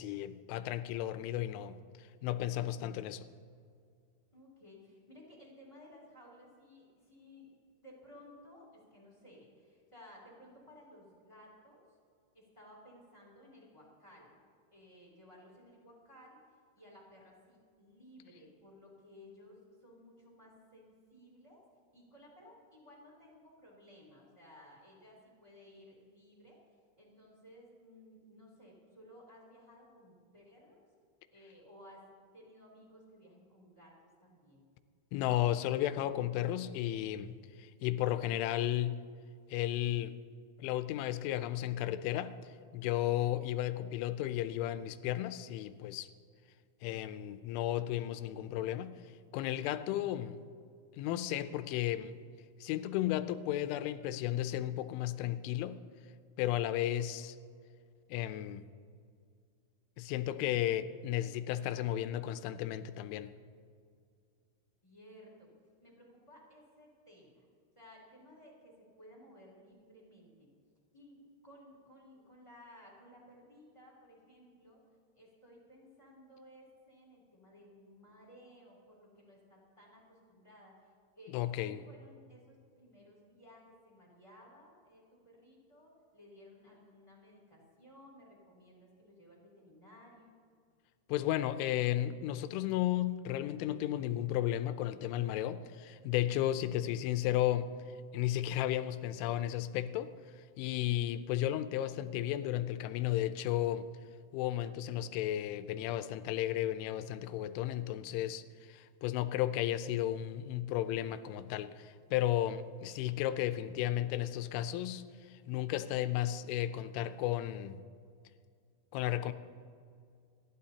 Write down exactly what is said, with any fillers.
y va tranquilo dormido y no, no pensamos tanto en eso. Mira que el tema de las jaulas, sí, sí, de pronto, es que no sé, o sea, de pronto para los gatos estaba pensando en el guacal, eh, llevarlos en el guacal y a la perra sí libre, por lo que ellos son mucho más sensibles y con la perra igual no tengo problema, o sea, ella sí puede ir libre, entonces, mm, no sé, ¿tú solo has viajado con perros eh, o has tenido amigos que viajen con gatos también? No, solo he viajado con perros y, y por lo general, el, la última vez que viajamos en carretera, yo iba de copiloto y él iba en mis piernas y pues em, no tuvimos ningún problema. Con el gato, no sé, porque siento que un gato puede dar la impresión de ser un poco más tranquilo, pero a la vez em, siento que necesita estarse moviendo constantemente también. Cierto, me preocupa ese tema, o sea, el tema de que se pueda mover libremente. Y con, con, con la, con la perrita, por ejemplo, estoy pensando es en el tema del mareo, por lo que no está tan acostumbrada. Eh, Ok. ¿cómo fueron esos primeros viajes? ¿Se mareaba eh, tu perrito? ¿Le dieron alguna medicación? ¿Me recomiendas que lo lleve al veterinario? Pues bueno, eh, nosotros no realmente no tuvimos ningún problema con el tema del mareo. De hecho, si te soy sincero, ni siquiera habíamos pensado en ese aspecto. Y pues yo lo noté bastante bien durante el camino. De hecho, hubo momentos en los que venía bastante alegre, venía bastante juguetón. Entonces, pues no creo que haya sido un, un problema como tal. Pero sí creo que definitivamente en estos casos nunca está de más eh, contar con, con la recomendación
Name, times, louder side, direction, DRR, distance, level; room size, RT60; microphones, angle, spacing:
voice 1, 0.0-3.3 35.1-39.0 39.5-40.2 40.6-42.3 42.7-46.1 46.8-48.9 49.3-50.4 51.0-52.1 52.6-55.8 56.4-57.4 58.1-58.7 60.0-63.3 81.3-81.8 91.1-97.7 98.1-100.1 100.6-103.9 104.3-117.8 118.9-119.3, left 13 dB, 85° left, 11 dB, 3.0 m, -34 dB
voice 2, 4.3-7.5 7.8-11.8 12.3-14.4 14.7-16.4 16.7-21.6 21.9-26.6 27.0-30.8 31.3-32.0 32.3-34.7 64.8-65.5 65.8-67.5 67.7-70.5 70.9-74.8 75.1-90.4, left 1 dB, 10° left, -3 dB, 1.8 m, -57 dB
29.5 x 11.5 x 2.8 m, 2.2 s
omnidirectional pair, 5.4 m